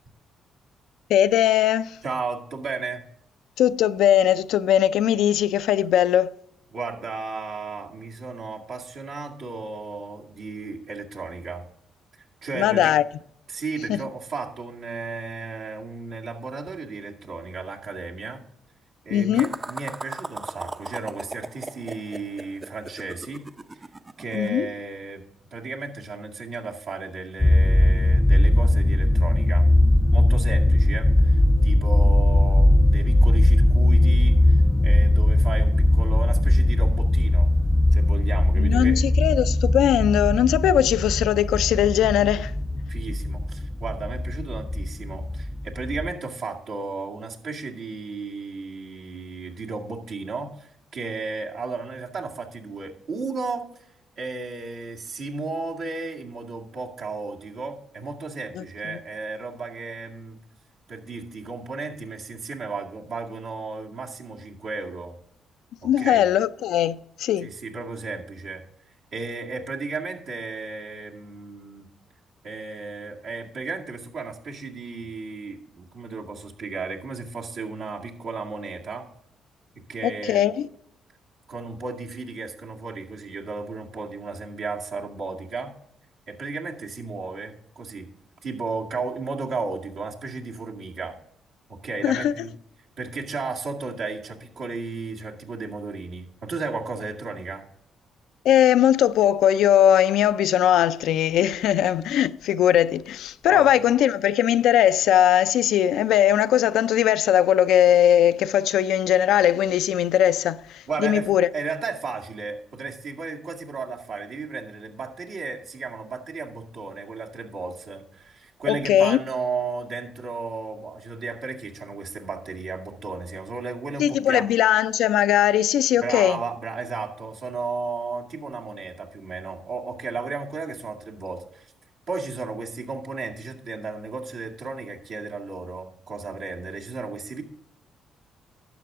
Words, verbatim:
Fede, Ciao, tutto bene? tutto bene, tutto bene, che mi dici? Che fai di bello? Guarda, mi sono appassionato di elettronica, cioè Ma dai, pratic- sì, perché ho fatto un, eh, un laboratorio di elettronica all'Accademia e mi è, Mhm, mi è piaciuto un sacco. C'erano questi artisti francesi mhm. che praticamente ci hanno insegnato a fare delle, delle cose di elettronica molto semplici, eh? Tipo dei piccoli circuiti eh, dove fai un piccolo, una specie di robottino, se vogliamo, capito Non ci che credo, stupendo. Non sapevo ci fossero dei corsi del genere. fighissimo. Guarda, mi è piaciuto tantissimo e praticamente ho fatto una specie di, di robottino che, allora, in realtà ne ho fatti due. Uno eh, si muove in modo un po' caotico, è molto semplice, Ok. eh, è roba che, mh, per dirti, i componenti messi insieme valgo- valgono al massimo cinque euro, ok? Bello, ok, Sì, sì. sì, proprio semplice. E, e praticamente, mh, eh, è praticamente questo qua è una specie di, come te lo posso spiegare? È come se fosse una piccola moneta Ok. che con un po' di fili che escono fuori, così gli ho dato pure un po' di una sembianza robotica e praticamente si muove così, tipo cao- in modo caotico, una specie di formica, ok? La metti perché c'ha sotto dai, c'ha piccoli, c'ha tipo dei motorini. Ma tu sai qualcosa di elettronica? E molto poco, io i miei hobby sono altri, figurati. Però vai, Ah, continua perché mi interessa. Sì, sì, e beh, è una cosa tanto diversa da quello che, che faccio io in generale, quindi sì, mi interessa. guarda, è- Dimmi pure. in realtà è facile, potresti poi quasi provarla a fare. Devi prendere le batterie, si chiamano batterie a bottone, quelle a tre volts, quelle Ok? che vanno dentro, boh, ci sono degli apparecchi che hanno queste batterie a bottone, si chiamano, sono le- quelle un Sì, po' tipo più le ampie. bilance magari. Sì, sì, ok. Brava, brava, esatto, sono tipo una moneta più o meno. O- ok, lavoriamo con quella che sono a tre volt. Poi ci sono questi componenti, certo devi andare a un negozio di elettronica e chiedere a loro cosa prendere. Ci sono questi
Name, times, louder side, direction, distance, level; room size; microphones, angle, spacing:
voice 1, 1.1-2.0 3.6-6.3 12.5-13.0 13.9-14.0 19.1-19.5 24.3-24.7 38.6-42.5 58.6-59.0 65.8-67.5 80.0-80.7 92.0-92.3 98.4-111.5 118.7-119.2 124.0-126.4, left 11 dB, 75° left, 0.4 m, -20 dB
voice 2, 2.0-3.0 6.7-11.6 12.1-12.9 13.5-18.4 19.0-23.5 23.7-23.8 24.2-25.2 25.5-29.7 30.1-34.6 34.8-37.5 37.9-39.0 42.9-53.9 54.2-60.4 60.9-65.1 65.8-66.3 67.4-68.6 69.1-71.9 72.4-79.1 79.9-80.5 81.5-85.7 86.3-88.1 88.4-91.2 91.7-92.5 93.0-97.6 103.5-103.7 110.9-111.3 111.5-124.5 126.0-131.7 132.1-137.4, right 4 dB, 65° right, 2.1 m, -34 dB
sound 1, 19.3-24.5, right 2 dB, 25° right, 0.7 m, -37 dB
sound 2, 27.4-46.1, left 1 dB, 20° left, 0.5 m, -19 dB
12.0 x 7.7 x 3.7 m
supercardioid pair, 55°, 0 cm